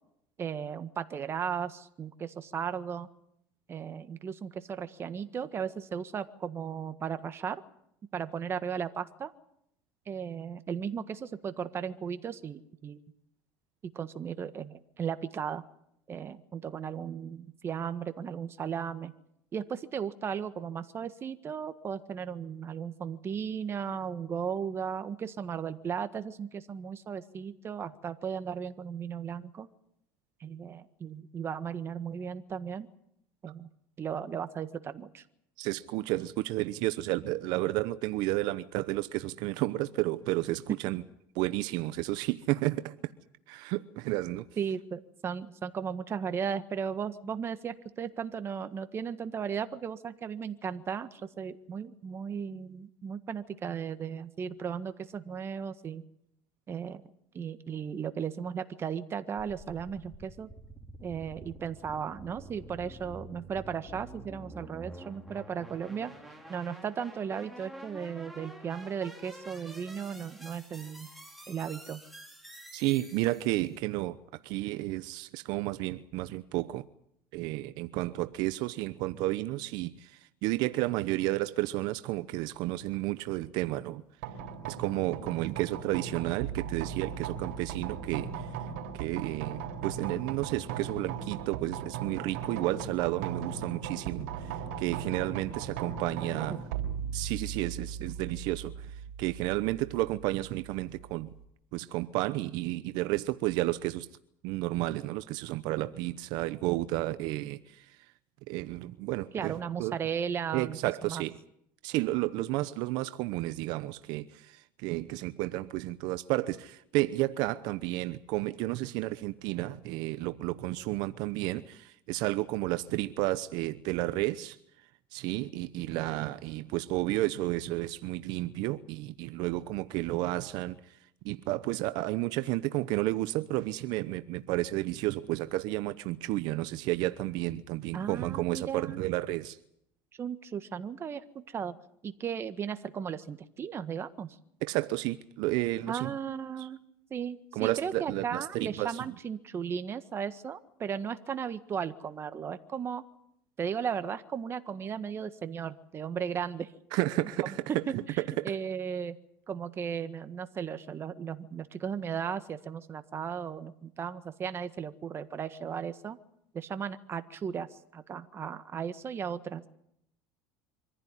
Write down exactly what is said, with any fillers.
eh, un pate gras, un queso sardo, eh, incluso un queso reggianito, que a veces se usa como para rallar, para poner arriba la pasta. Eh, el mismo queso se puede cortar en cubitos y, y, y consumir eh, en la picada, eh, junto con algún fiambre, con algún salame. Y después, si te gusta algo como más suavecito, podés tener un, algún fontina, un gouda, un queso Mar del Plata. Ese es un queso muy suavecito, hasta puede andar bien con un vino blanco, eh, y, y va a marinar muy bien también, eh, y lo, lo vas a disfrutar mucho. Se escucha, se escucha delicioso. O sea, la, la verdad no tengo idea de la mitad de los quesos que me nombras, pero, pero se escuchan buenísimos, eso sí. Verás, ¿no? Sí, son, son como muchas variedades, pero vos, vos me decías que ustedes tanto no, no tienen tanta variedad, porque vos sabes que a mí me encanta. Yo soy muy, muy, muy fanática de, de seguir probando quesos nuevos y, eh, y, y lo que le decimos la picadita acá, los salames, los quesos. Eh, y pensaba, ¿no? Si por ahí yo me fuera para allá, si hiciéramos al revés, yo me fuera para Colombia, no, no está tanto el hábito este de, del fiambre, del queso, del vino, no, no es el, el hábito. Sí, mira que, que no, aquí es, es como más bien, más bien poco, eh, en cuanto a quesos y en cuanto a vinos, y yo diría que la mayoría de las personas como que desconocen mucho del tema, ¿no? Es como, como el queso tradicional, que te decía, el queso campesino, que Eh, pues no sé, es un queso blanquito, pues es, es muy rico, igual salado, a mí me gusta muchísimo, que generalmente se acompaña, sí, sí, sí, es, es, es delicioso, que generalmente tú lo acompañas únicamente con, pues con pan y, y, y de resto pues ya los quesos normales, ¿no? Los que se usan para la pizza, el gouda, eh, el, bueno. Claro, una mozzarella. Exacto, sí, sí, lo, lo, los, más, los más comunes, digamos, que... Que, que se encuentran pues en todas partes. Pe, y acá también come, yo no sé si en Argentina eh, lo, lo consuman también, es algo como las tripas eh, de la res, ¿sí? Y, y, la, y pues obvio eso, eso es muy limpio y, y luego como que lo asan y pues a, hay mucha gente como que no le gusta, pero a mí sí me, me, me parece delicioso, pues acá se llama chunchullo, no sé si allá también, también coman Ah, como esa parte de mira, la res. chunchulla, nunca había escuchado. ¿Y qué viene a ser como los intestinos, digamos? Exacto, sí, lo- eh, los in- Ah, sí, como sí, las, creo la- que la- las acá le tripas. llaman chinchulines a eso, pero no es tan habitual comerlo. Es como, te digo la verdad, es como una comida medio de señor, de hombre grande. Como, eh, como que, no, no sé, lo- yo- los, los- los chicos de mi edad, si hacemos un asado o nos juntamos así, a nadie se le ocurre por ahí llevar eso. Le llaman achuras acá, a, a eso y a otras.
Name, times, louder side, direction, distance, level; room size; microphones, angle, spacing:
voice 1, 0.4-3.1 3.7-7.6 8.1-9.3 10.1-13.0 13.9-15.6 16.1-19.1 19.5-29.7 30.4-32.9 33.4-33.7 34.0-35.2 44.6-56.0 56.7-57.0 57.3-60.5 61.0-66.1 66.5-71.1 71.5-72.0 96.2-96.4 109.3-111.2 137.9-139.1 140.2-141.7 142.0-144.4 145.9-146.8 147.1-153.0 153.6-156.7 157.4-157.5 157.9-159.1 159.5-166.2 166.5-169.7, right 7 dB, 35° right, 1.6 m, -36 dB
voice 2, 35.6-41.0 41.4-43.1 43.5-44.4 72.7-74.2 74.4-76.9 77.3-84.0 84.7-88.5 89.0-96.6 97.1-101.3 101.7-104.1 104.4-107.9 108.5-110.0 110.5-111.3 111.8-124.6 125.1-130.8 131.2-139.6 144.6-146.1 147.5-149.0 156.9-158.5, right 18 dB, 70° right, 0.9 m, -32 dB
sound 1, 59.4-73.8, right 1 dB, ahead, 4.4 m, -48 dB
sound 2, 84.2-101.4, right 7 dB, 85° right, 3.9 m, -38 dB
25.0 x 15.0 x 10.0 m
supercardioid pair, 110°, 8 cm